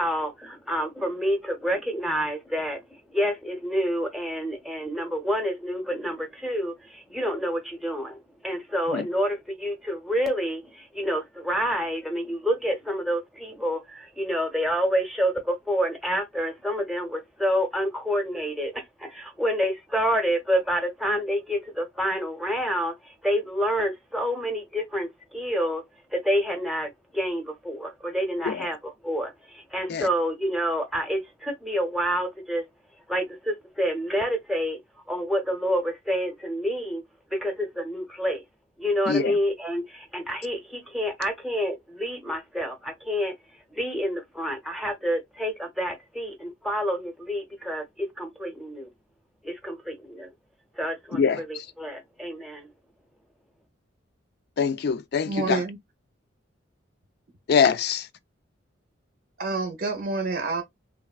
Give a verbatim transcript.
um, for me to recognize that, yes, it's new, and, and number one is new, but number two, you don't know what you're doing. And so in order for you to really, you know, thrive, I mean, you look at some of those people, you know, they always show the before and after, and some of them were so uncoordinated when they started, but by the time they get to the final round, they've learned so many different skills that they had not gained before, or they did not have before. And yeah. so, you know, I, it took me a while to just, like the sister said, meditate on what the Lord was saying to me, because it's a new place. You know what yeah. I mean? And and he he can't I can't lead myself. I can't be in the front. I have to take a back seat and follow his lead, because it's completely new. It's completely new. So I just want yes. to release that. Amen. Thank you. Thank you, Doctor. Yes. Um, good morning. I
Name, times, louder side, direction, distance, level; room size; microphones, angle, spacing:
voice 1, 0.0-25.8 26.1-32.6 33.1-34.8 35.1-37.0 37.3-38.4 38.8-43.3 43.7-48.9 49.4-50.3 50.8-52.7, equal, ahead, 0.7 m, -28 dB
voice 2, 54.6-55.6 57.5-58.1, left 6 dB, 55° left, 0.3 m, -23 dB
voice 3, 55.2-55.8 59.4-60.6, right 3 dB, 50° right, 0.6 m, -28 dB
3.1 x 2.0 x 2.3 m
head